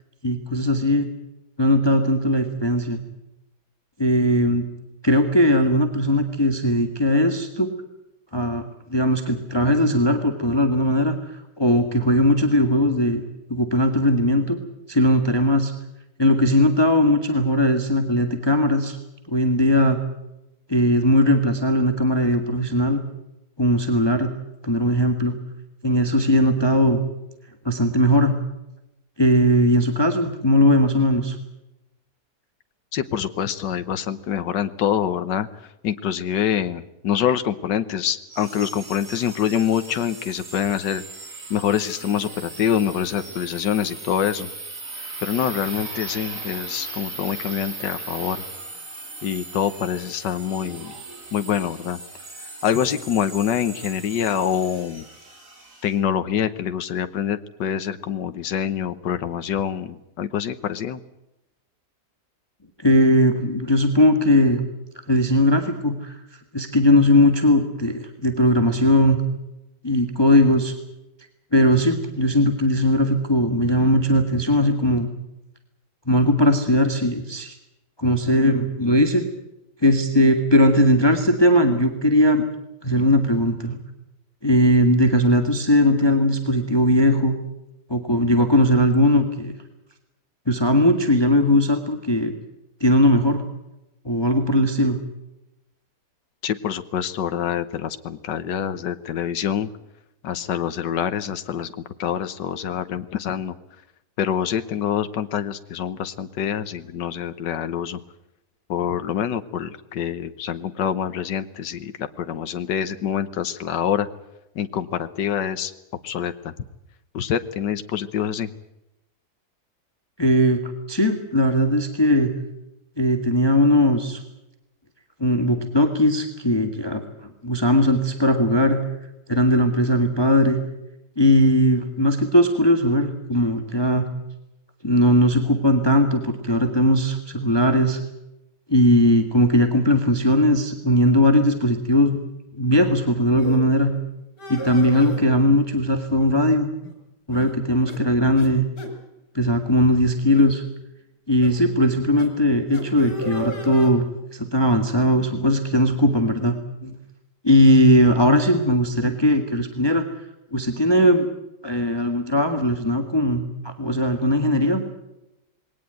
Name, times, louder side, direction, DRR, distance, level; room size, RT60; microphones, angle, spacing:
voice 1, 0.2-1.1 1.6-3.0 4.0-4.7 5.0-7.7 8.3-8.6 8.9-13.2 13.5-14.6 14.9-15.7 16.2-19.0 19.3-20.0 20.7-23.0 23.6-24.3 24.6-25.4 25.8-27.0 27.7-28.3 29.2-31.4 62.8-64.6 65.1-66.2 66.5-69.2 69.8-70.7 71.5-75.1 76.1-77.5 78.0-79.2 79.8-82.4 82.8-83.8 84.4-87.4 87.9-89.5 90.5-92.3 92.8-93.4 94.1-95.0 120.2-122.3 123.0-124.2 125.2-128.8 129.3-130.6 131.2-134.1 134.8-138.0 138.7-142.2 142.5-143.9 144.5-146.7 147.3-148.6 149.3-150.6 151.3-157.0 157.4-160.0 160.5-161.3 161.6-164.8, equal, 15° left, 5 dB, 1.8 m, -19 dB
voice 2, 32.9-41.0 41.5-44.5 45.2-48.4 49.2-51.0 51.3-52.0 52.4-55.0 55.8-61.0 96.4-99.7 100.2-101.7 102.0-103.5 104.2-108.0 108.7-114.1 114.5-115.7 116.0-116.5 117.1-118.5, left 9 dB, 90° left, 10 dB, 1.7 m, -25 dB
sound 1, 38.3-56.0, right 2 dB, 50° right, 4.0 m, -38 dB
sound 2, 143.4-143.6 144.4-145.2 146.2-146.5 146.8-146.9 147.3-147.5 147.9-148.0 148.4-148.5 148.8-148.9 149.6-149.8 150.3-150.5 151.4-151.5 152.2-152.3 152.7-153.9, equal, 75° left, 5.1 m, -34 dB
21.5 x 18.5 x 9.1 m, 0.91 s
omnidirectional pair, 1.8 m